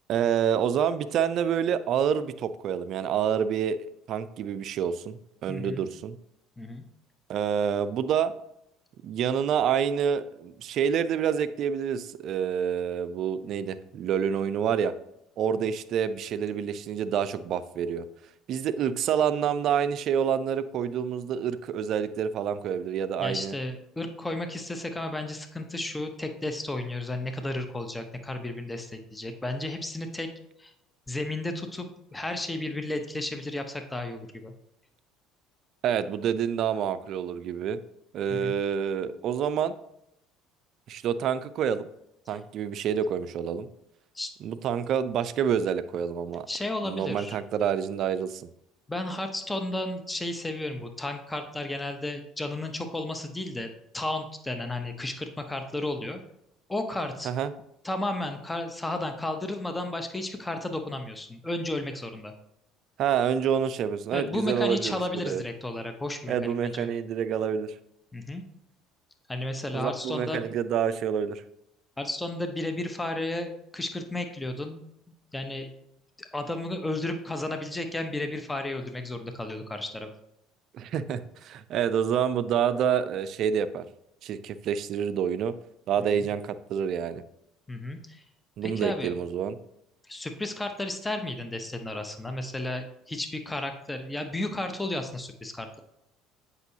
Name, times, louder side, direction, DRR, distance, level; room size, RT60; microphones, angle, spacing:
voice 1, 0.1-3.8 4.1-6.2 7.3-8.3 9.0-14.9 15.4-18.1 18.5-23.5 35.8-37.8 38.1-39.7 40.9-41.9 42.3-43.7 44.4-46.5 46.8-48.5 57.2-57.5 63.0-65.4 66.3-67.7 69.7-71.4 80.7-83.8 84.2-85.5 85.9-87.2 88.6-89.6, right 8 dB, 55° right, 14 dB, 0.4 m, -27 dB
voice 2, 5.5-5.8 6.6-6.8 23.2-30.3 30.6-30.7 31.1-31.9 32.1-34.5 38.3-38.6 44.1-44.3 46.5-47.4 48.9-53.7 53.9-56.2 56.7-57.3 57.8-62.3 64.1-66.9 68.1-68.4 69.3-70.4 72.0-74.8 75.3-75.7 76.2-80.1 86.0-86.3 87.7-88.2 88.6-89.1 90.1-95.8, left 2 dB, 15° left, 6 dB, 0.9 m, -33 dB
8.0 x 5.5 x 2.8 m, 0.81 s
hypercardioid pair, 60°, 0 cm